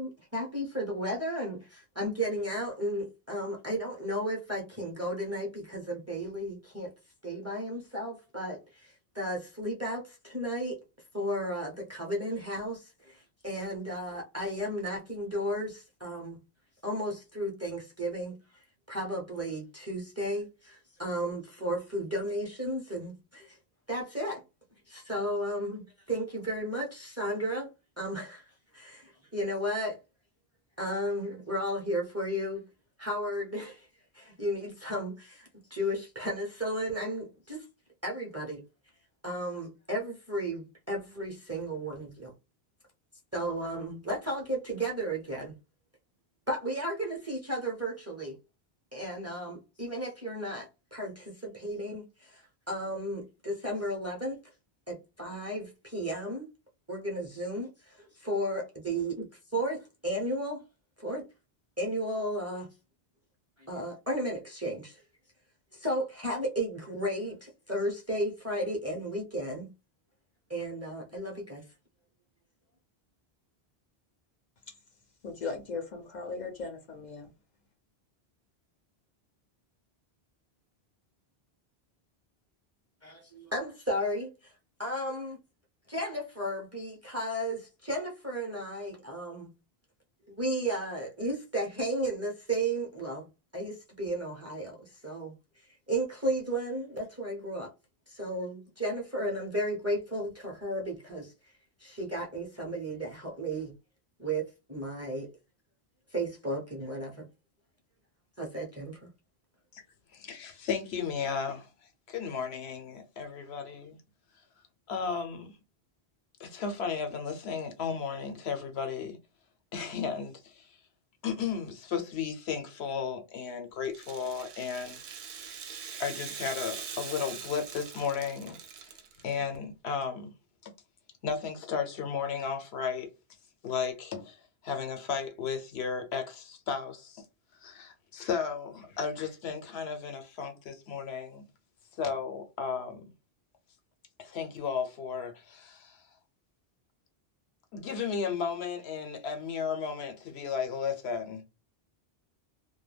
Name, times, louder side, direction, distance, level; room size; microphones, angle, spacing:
voice 1, 0.0-6.9 7.2-10.8 11.1-16.4 16.8-18.4 18.9-23.6 23.9-24.4 24.9-27.7 28.0-28.5 28.7-30.0 30.8-32.7 33.0-33.8 34.1-37.7 38.0-38.6 39.2-42.3 43.3-45.5 46.5-48.4 48.9-54.4 54.9-56.5 56.9-59.1 59.5-60.6 61.0-61.2 61.8-62.7 63.6-65.0 65.7-69.7 70.5-71.6 83.0-84.5 84.8-85.4 85.9-89.5 90.3-93.3 93.5-95.3 95.9-97.7 98.1-101.3 101.8-103.7 104.2-105.3 106.1-107.3 108.4-109.1, right 1 dB, 20° right, 0.5 m, -34 dB
voice 2, 75.2-77.3, left 4 dB, 55° left, 0.5 m, -38 dB
voice 3, 110.1-111.7 112.1-114.0 114.9-115.5 116.4-119.2 119.7-120.8 121.2-125.0 126.0-128.9 129.2-130.3 130.6-130.7 131.2-133.1 133.6-137.2 137.6-141.4 141.9-143.1 144.2-146.0 147.7-151.4, left 6 dB, 85° left, 0.9 m, -34 dB
Rattle (instrument), 123.8-129.3, right 7 dB, 70° right, 0.7 m, -42 dB
2.2 x 2.1 x 3.2 m
omnidirectional pair, 1.1 m